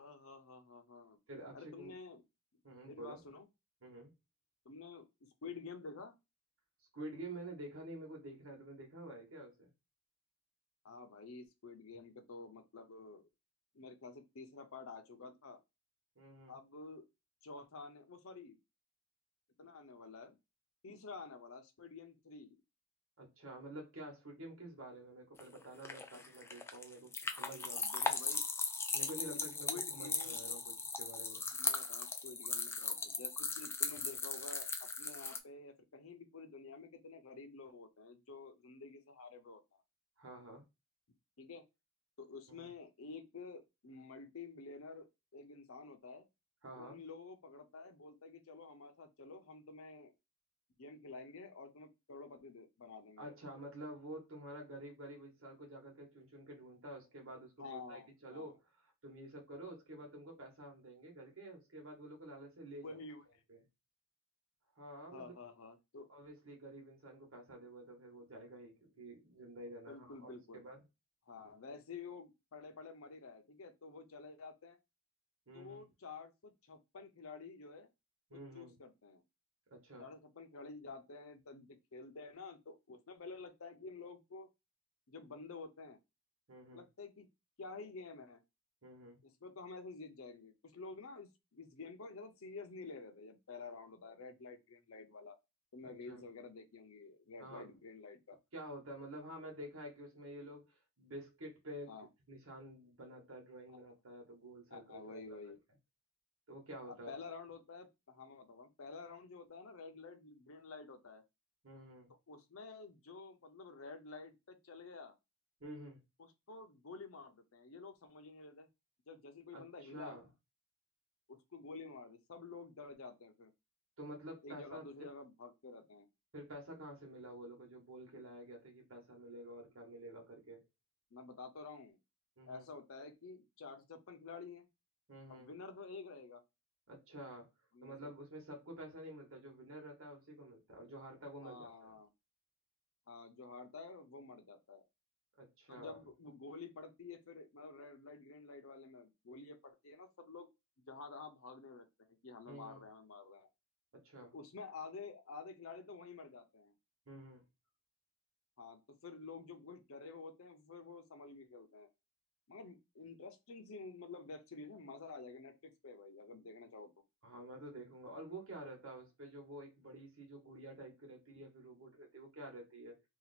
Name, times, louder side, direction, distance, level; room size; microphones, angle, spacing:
voice 1, 0.0-1.2 1.5-2.2 2.5-2.6 2.9-3.5 4.6-5.1 5.4-6.1 10.8-13.2 13.7-15.6 16.5-17.0 17.4-18.6 19.6-20.3 20.8-22.6 26.1-26.2 27.6-28.4 29.3-29.4 29.7-30.4 31.5-39.6 41.4-41.7 42.2-46.3 46.7-50.1 50.8-53.3 57.6-58.5 62.8-63.2 65.1-66.1 69.9-70.6 71.3-74.8 75.5-77.9 78.3-79.2 80.0-84.5 85.1-86.0 86.7-87.3 87.6-88.4 89.2-95.4 95.7-98.4 101.9-102.1 103.7-103.8 104.7-105.6 106.9-111.2 112.3-115.2 116.2-118.7 119.1-120.2 121.3-123.5 124.4-126.1 131.1-132.0 132.5-134.7 135.3-136.4 137.7-138.1 141.4-142.1 143.1-144.8 145.7-150.5 150.9-153.5 154.2-156.7 158.6-161.9 162.5-166.9, left 4 dB, 80° left, 0.7 m, -50 dB
voice 2, 1.3-1.9 2.6-3.2 3.8-4.1 6.9-9.7 16.1-16.6 23.2-28.1 28.9-31.5 40.2-40.6 42.5-42.7 46.6-47.0 53.2-58.6 59.0-63.0 63.5-63.6 64.8-65.3 66.1-70.8 75.5-75.8 78.3-78.8 79.7-80.1 86.5-86.8 88.8-89.2 95.8-96.2 97.4-97.7 98.5-101.9 102.3-105.4 106.5-107.1 111.6-112.1 115.6-116.0 119.5-120.3 124.0-125.1 126.3-130.7 132.4-132.7 135.1-135.5 136.9-137.5 137.8-141.9 145.4-146.0 152.5-152.8 154.0-154.3 157.1-157.4 167.2-173.0, right 1 dB, 70° right, 1.3 m, -50 dB
sound 1, 25.4-35.4, left 4 dB, 10° left, 0.4 m, -38 dB
2.9 x 2.5 x 4.1 m
head